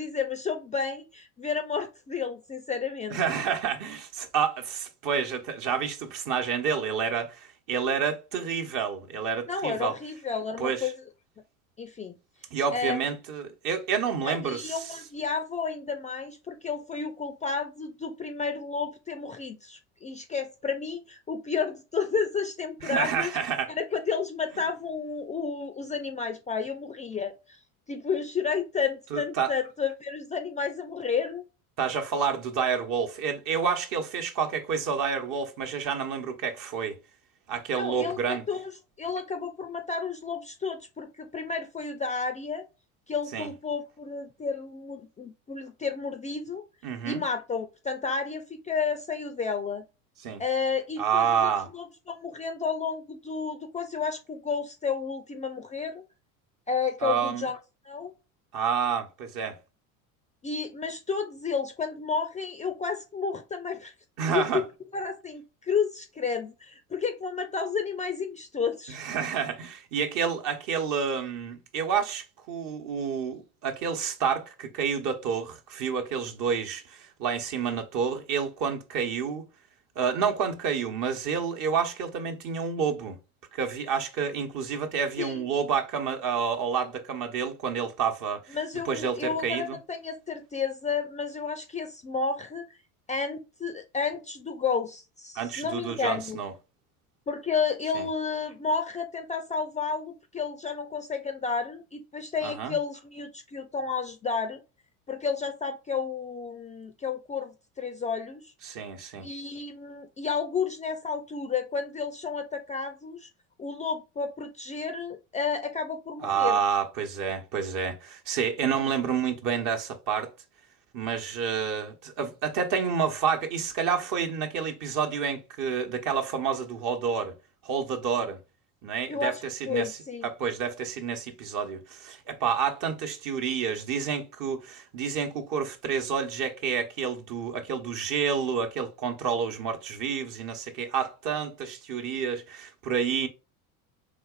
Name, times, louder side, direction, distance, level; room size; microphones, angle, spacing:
voice 1, 0.0-3.2 9.5-11.0 11.8-12.2 12.7-13.1 14.2-23.3 23.7-27.6 27.9-31.4 37.8-38.7 39.0-42.6 43.1-46.6 47.0-49.8 50.4-56.0 56.7-57.6 57.8-58.1 60.4-63.9 64.3-64.6 64.9-69.0 85.2-85.4 88.5-92.7 93.1-96.4 97.3-104.6 105.1-108.5 109.2-113.3 113.6-116.6 129.1-130.3, left 5 dB, 15° left, 0.4 m, -31 dB
voice 2, 3.1-9.9 10.6-10.9 12.5-14.8 22.8-23.7 29.1-29.5 31.8-37.0 37.5-38.4 43.3-43.5 46.8-47.2 50.2-50.4 51.0-51.7 57.0-57.5 58.5-59.6 64.2-64.6 68.9-79.4 80.0-83.2 83.5-88.6 88.8-89.8 95.3-96.5 97.9-98.1 102.4-102.8 108.6-109.3 116.2-120.3 120.9-127.3 127.6-128.4 128.8-130.0 130.2-143.3, right 7 dB, 50° right, 1.1 m, -29 dB
4.1 x 2.9 x 2.4 m
hypercardioid pair, 85°, 43 cm